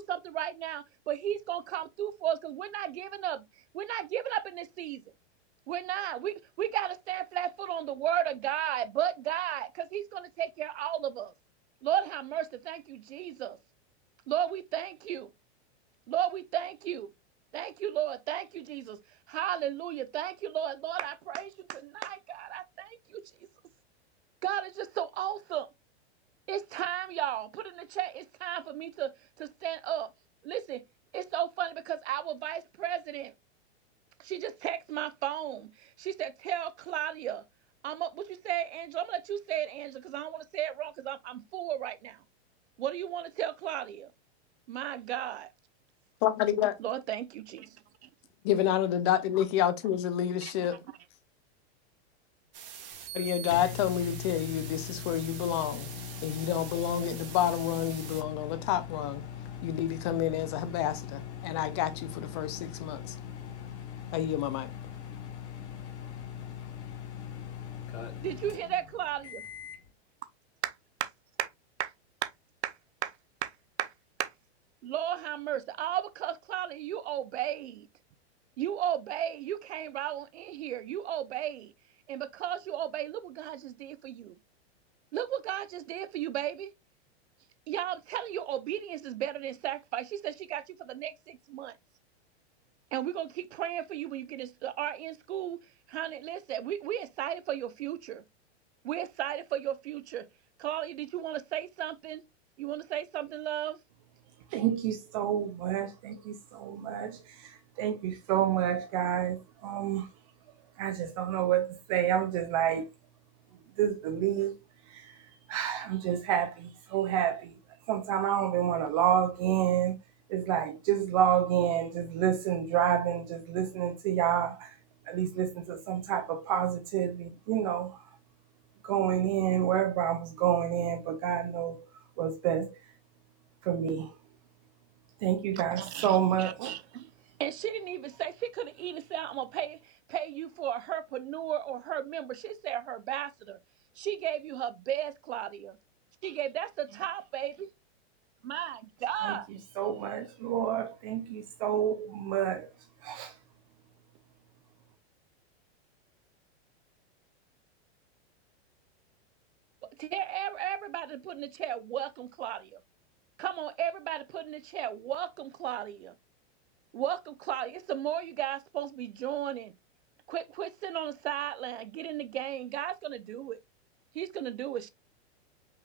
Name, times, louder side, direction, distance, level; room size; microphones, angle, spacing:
voice 1, 0.0-3.5 3.7-5.0 5.7-11.3 11.8-13.6 14.3-15.3 16.1-17.1 17.5-19.0 19.3-23.2 24.4-25.7 26.5-30.1 30.4-30.8 31.1-33.3 34.2-37.4 37.8-42.2 42.8-44.1 44.7-45.5 46.8-47.8 48.0-48.1 50.4-50.5 68.2-69.2 71.4-71.5 71.8-71.9 72.6-72.7 73.0-73.2 73.4-73.5 73.8-73.9 74.2-74.3 74.8-77.9 78.6-81.7 82.1-84.3 85.1-86.7 87.7-91.8 92.9-95.6 95.9-98.2 98.8-100.3 100.6-102.2 102.6-103.8 135.7-137.1 137.4-143.6 144.0-145.8 146.2-147.7 148.4-149.5 159.8-162.8 163.4-166.1 166.9-169.7 170.3-173.6 174.1-174.9, right 11 dB, 75° right, 0.8 m, -34 dB
voice 2, 46.2-46.7 48.4-50.8 53.1-55.9 56.2-59.2 59.6-63.2 64.1-64.7, left 10 dB, 25° left, 0.4 m, -29 dB
sound 1, 52.5-58.2, right 10 dB, 55° right, 1.2 m, -44 dB
sound 2, 52.9-69.9, left 8 dB, 75° left, 1.4 m, -41 dB
voice 3, 104.5-110.1 110.8-112.9 113.8-114.6 114.9-117.6 117.9-120.0 120.3-124.8 125.1-128.0 128.8-131.9 132.2-132.8 133.6-134.1 135.2-136.8 149.2-149.4 149.8-152.7 153.0-153.3, right 10 dB, 35° right, 0.5 m, -29 dB
5.4 x 3.6 x 2.3 m
supercardioid pair, 160°, 33 cm